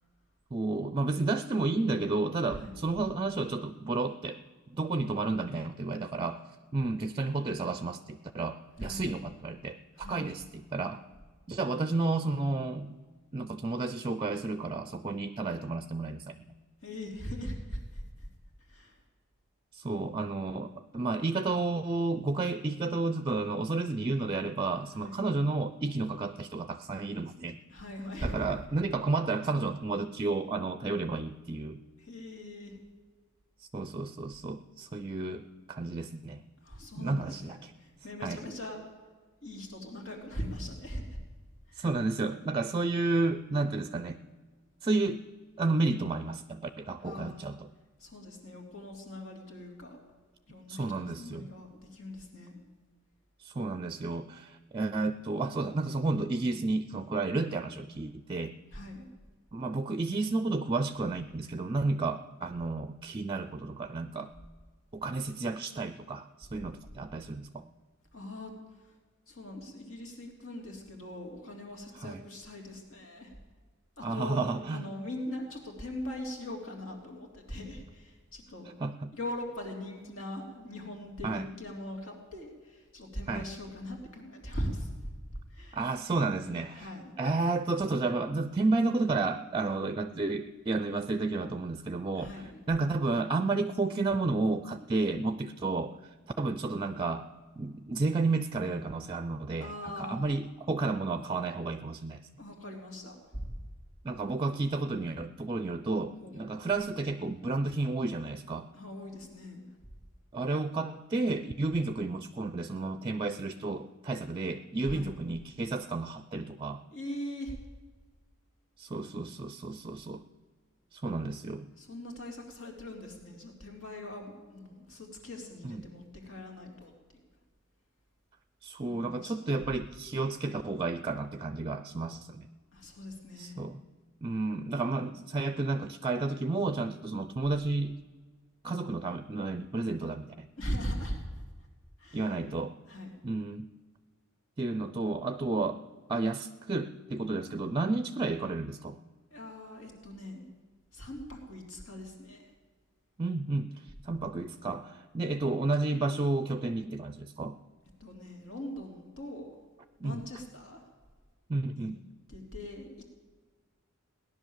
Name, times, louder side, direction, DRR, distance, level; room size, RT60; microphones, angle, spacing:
voice 1, 0.5-4.4 4.7-6.4 6.7-11.0 11.5-13.0 13.3-16.5 19.7-27.6 28.2-31.8 33.6-36.4 37.0-37.7 38.2-38.4 41.8-44.2 44.8-45.2 45.6-47.6 50.7-51.5 53.4-58.5 59.5-64.3 64.9-67.6 72.0-72.2 74.0-74.8 78.8-79.1 81.2-81.5 83.3-83.5 85.7-86.9 87.2-92.3 92.7-96.0 96.4-97.3 97.6-99.7 100.0-102.2 104.0-108.7 110.3-116.8 118.8-120.2 120.9-121.7 125.6-125.9 128.6-132.5 133.4-133.8 134.2-137.9 138.6-140.5 142.1-142.7 143.2-143.7 144.6-145.8 146.1-149.0 153.2-153.7 154.1-157.6 160.0-160.2 161.5-162.0, right 3 dB, 25° right, 12 dB, 0.4 m, -31 dB
voice 2, 9.9-10.3 16.8-18.3 18.6-19.0 24.9-25.2 27.7-28.5 32.0-32.8 36.6-38.8 39.4-41.2 41.7-41.9 47.0-47.4 48.0-50.0 50.5-52.5 58.7-59.1 68.1-68.9 69.3-73.3 74.0-78.7 79.1-84.9 85.5-85.8 86.7-87.1 92.1-92.6 99.6-100.2 102.4-103.5 106.2-106.6 108.7-109.6 114.9-115.2 116.9-117.5 121.8-126.9 128.8-129.5 132.7-133.6 140.6-141.4 142.0-142.4 142.9-143.1 149.3-150.4 150.9-152.5 158.0-159.5 160.0-160.8 161.8-161.9 162.3-162.9, left 1 dB, 80° left, 1 dB, 3.2 m, -41 dB
17.5 x 10.5 x 7.3 m, 1.4 s
head